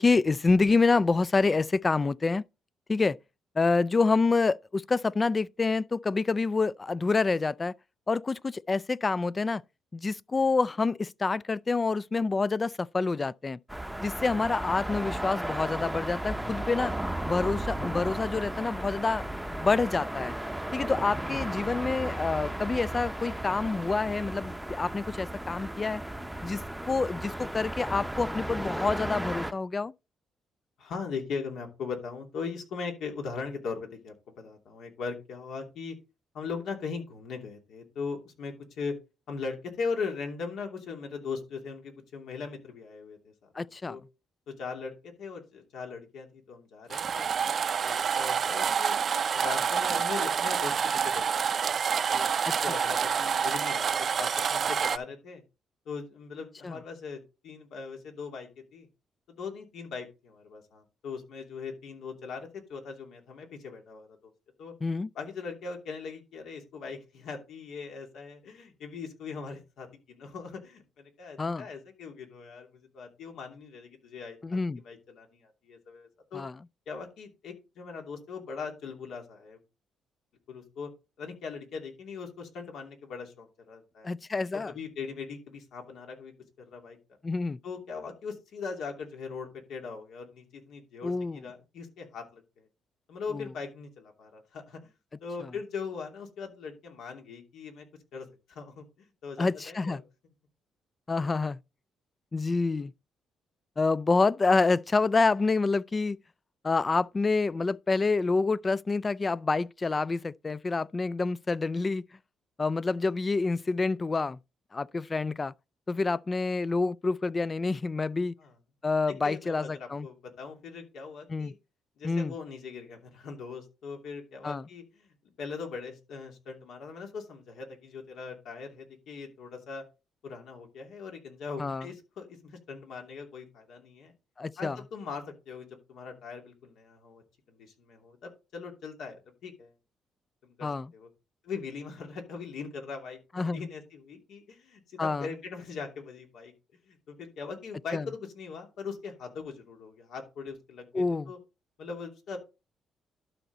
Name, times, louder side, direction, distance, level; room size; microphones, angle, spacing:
voice 1, 0.0-2.4 2.9-3.2 3.6-7.7 8.1-9.6 9.9-13.6 14.0-16.9 17.3-19.2 19.5-20.4 20.7-26.0 26.4-29.9 43.6-44.0 52.4-52.5 56.6-56.7 64.8-65.1 71.4-71.7 74.4-74.8 76.3-76.5 84.0-84.7 87.2-87.6 91.0-91.4 93.3-93.5 99.4-100.0 101.1-101.6 102.3-102.9 103.8-106.2 106.6-112.0 112.6-114.4 114.7-115.5 115.9-118.3 118.8-120.1 121.3-121.5 122.0-122.3 124.4-124.6 131.6-131.9 134.4-134.8 140.6-140.9 143.4-143.6 145.0-145.3 147.9-148.1 150.9-151.3, left 3 dB, 30° left, 0.4 m, -27 dB
Berlin Street Night Ambience, 13.7-29.5, right 1 dB, 5° right, 0.8 m, -35 dB
voice 2, 30.8-36.0 36.3-39.0 39.3-44.0 44.5-49.0 49.3-55.4 55.8-58.9 59.3-64.3 64.6-64.7 65.1-74.6 74.8-76.4 76.9-79.6 80.5-80.9 81.2-84.1 84.7-86.3 86.7-87.0 87.6-92.7 93.1-94.9 95.2-100.1 118.4-118.5 119.2-121.5 122.0-129.8 130.2-134.1 134.6-137.2 137.5-139.7 140.4-141.1 141.4-146.5 146.9-151.4 151.8-152.4, left 5 dB, 75° left, 2.9 m, -40 dB
sound 1, 46.9-55.0, right 7 dB, 50° right, 0.6 m, -28 dB
12.0 x 5.5 x 4.1 m
cardioid pair, 90°, 0 cm